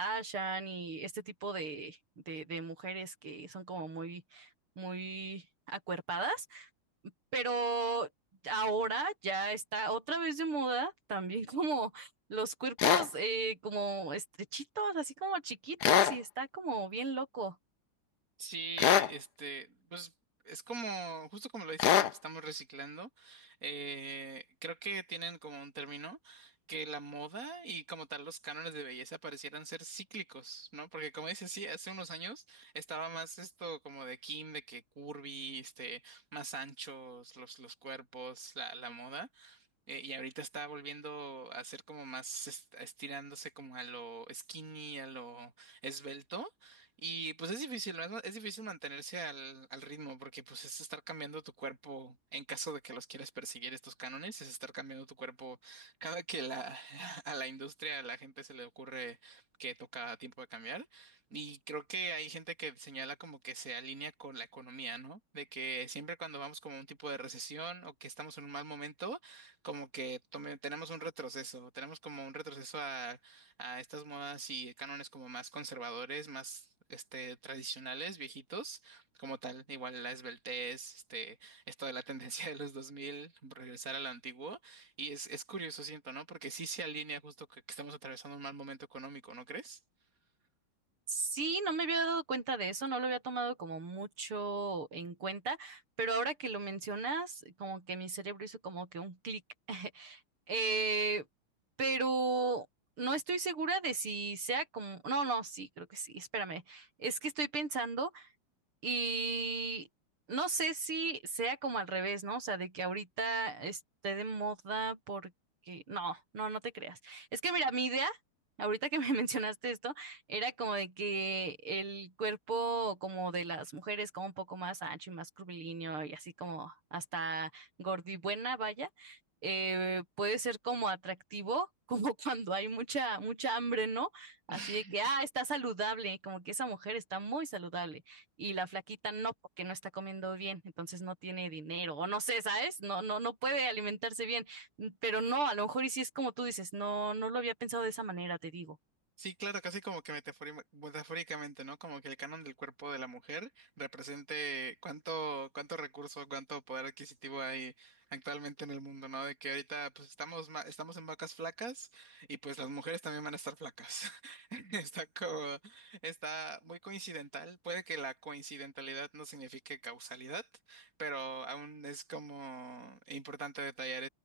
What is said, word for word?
Kardashian y este tipo de, de, de mujeres que son como muy, muy acuerpadas, pero ahora ya está otra vez de moda también como los cuerpos eh, como estrechitos, así como chiquitos, y está como bien loco. Sí, este, pues es como, justo como lo dices, estamos reciclando. Eh, creo que tienen como un término que la moda y como tal los cánones de belleza parecieran ser cíclicos, ¿no? Porque como dices, sí, hace unos años estaba más esto como de Kim, de que curvy, este, más anchos los, los cuerpos, la, la moda. Eh, y ahorita está volviendo a ser como más est- estirándose como a lo skinny, a lo esbelto. Y pues es difícil, ¿no? Es, es difícil mantenerse al, al ritmo porque pues es estar cambiando tu cuerpo en caso de que los quieras perseguir estos cánones, es estar cambiando tu cuerpo cada que la, a la industria, a la gente se le ocurre que toca tiempo de cambiar. Y creo que hay gente que señala como que se alinea con la economía, ¿no? De que siempre cuando vamos como a un tipo de recesión o que estamos en un mal momento, como que tome- tenemos un retroceso, tenemos como un retroceso a, a estas modas y cánones como más conservadores, más este tradicionales, viejitos, como tal, igual la esbeltez, este, esto de la tendencia de los dos mil regresar a lo antiguo, y es, es curioso, siento, ¿no? Porque sí se alinea justo que, que estamos atravesando un mal momento económico, ¿no crees? Sí, no me había dado cuenta de eso, no lo había tomado como mucho en cuenta, pero ahora que lo mencionas, como que mi cerebro hizo como que un clic. Eh, pero no estoy segura de si sea como... No, no, sí, creo que sí, espérame. Es que estoy pensando y no sé si sea como al revés, ¿no? O sea, de que ahorita esté de moda porque... No, no, no te creas. Es que mira, mi idea, ahorita que me mencionaste esto, era como de que el cuerpo como de las mujeres como un poco más ancho y más curvilíneo y así como hasta gordibuena, vaya, eh, puede ser como atractivo, como cuando hay mucha, mucha hambre, ¿no? Así de que, ah, está saludable, como que esa mujer está muy saludable y la flaquita no, porque no está comiendo bien, entonces no tiene dinero, o no sé, ¿sabes? No, no, no puede alimentarse bien, pero no, a lo mejor y si es como tú dices, no, no lo había pensado de esa manera, te digo. Sí, claro, casi como que metafori- metafóricamente, ¿no? Como que el canon del cuerpo de la mujer represente cuánto, cuánto recurso, cuánto poder adquisitivo hay actualmente en el mundo, ¿no? De que ahorita pues estamos ma- estamos en vacas flacas y pues las mujeres también van a estar flacas. Está como, está muy coincidental. Puede que la coincidentalidad no signifique causalidad, pero aún es como importante detallar.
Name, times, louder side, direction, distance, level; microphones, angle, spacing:
voice 1, 0.0-2.0 2.3-4.5 4.8-6.7 7.3-8.1 8.4-14.2 14.5-17.6 91.1-99.4 99.7-100.2 100.5-101.2 101.8-102.7 103.0-108.3 108.8-109.9 110.3-113.8 114.0-115.3 115.7-118.2 118.6-148.8, right 3 dB, 85° right, 5.9 m, -35 dB
sound 1, 12.8-13.1 15.8-16.2 18.8-19.1 21.8-22.1, left 10 dB, 55° left, 1.4 m, -24 dB
voice 2, 18.4-20.1 20.4-89.8 134.5-135.0 149.2-174.1, right 4 dB, 40° right, 4.9 m, -42 dB
omnidirectional pair, 2.3 m